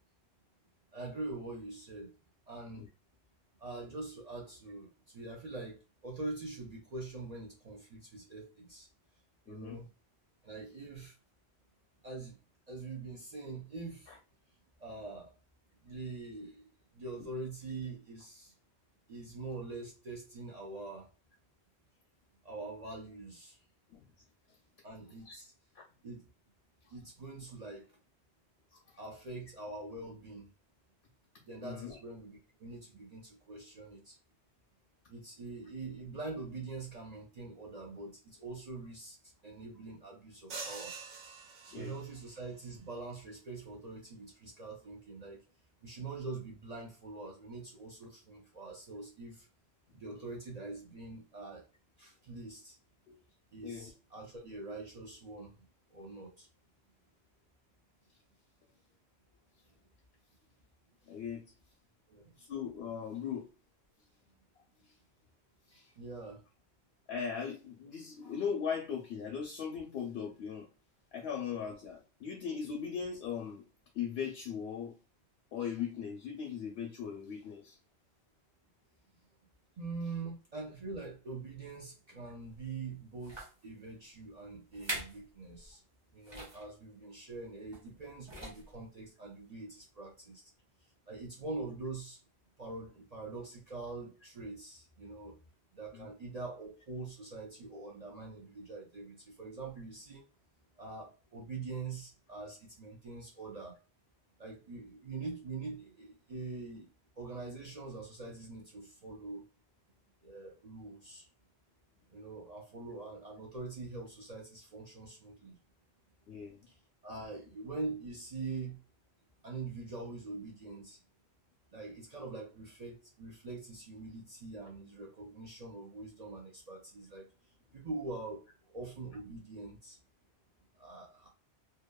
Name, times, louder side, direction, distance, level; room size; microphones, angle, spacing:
voice 1, 0.9-2.1 2.5-2.8 3.6-8.9 9.5-9.9 10.4-11.1 12.0-12.4 12.7-14.2 14.8-15.3 15.8-18.5 19.1-21.1 22.4-23.6 24.8-25.5 26.0-26.2 26.9-27.9 29.0-30.5 31.4-34.2 35.1-39.2 39.4-40.9 41.6-45.4 45.8-49.5 49.9-51.6 52.0-52.8 53.5-55.5 55.9-56.5 62.1-62.3 66.0-66.4 79.8-85.8 86.1-90.4 91.1-92.2 92.6-95.4 95.7-100.3 100.8-103.8 104.4-106.9 107.2-109.4 110.2-111.3 112.1-115.6 117.0-118.8 119.4-121.0 121.7-127.3 127.7-128.4 128.7-130.0 130.8-131.3, right 3 dB, 50° right, 0.5 m, -44 dB
voice 2, 9.5-9.8 14.1-14.2 17.2-17.3 23.9-24.0 25.3-25.4 25.7-25.8 28.7-28.8 31.6-32.0 41.7-41.9 53.1-53.2 53.6-53.9 61.1-61.4 62.4-63.5 65.7-65.9 67.1-70.7 71.1-73.6 73.9-74.9 75.5-77.8 95.9-96.1 116.3-116.6, left 7 dB, 70° left, 0.8 m, -39 dB
sound 1, 40.5-42.3, right 4 dB, 80° right, 0.9 m, -45 dB
sound 2, 82.5-82.7 83.2-83.6 84.3-84.4 84.7-85.2 85.6-85.7 86.2-86.7 87.7-88.0 88.2-88.8 89.5-89.6, right 1 dB, 25° right, 0.9 m, -42 dB
2.7 x 2.2 x 2.2 m
omnidirectional pair, 1.1 m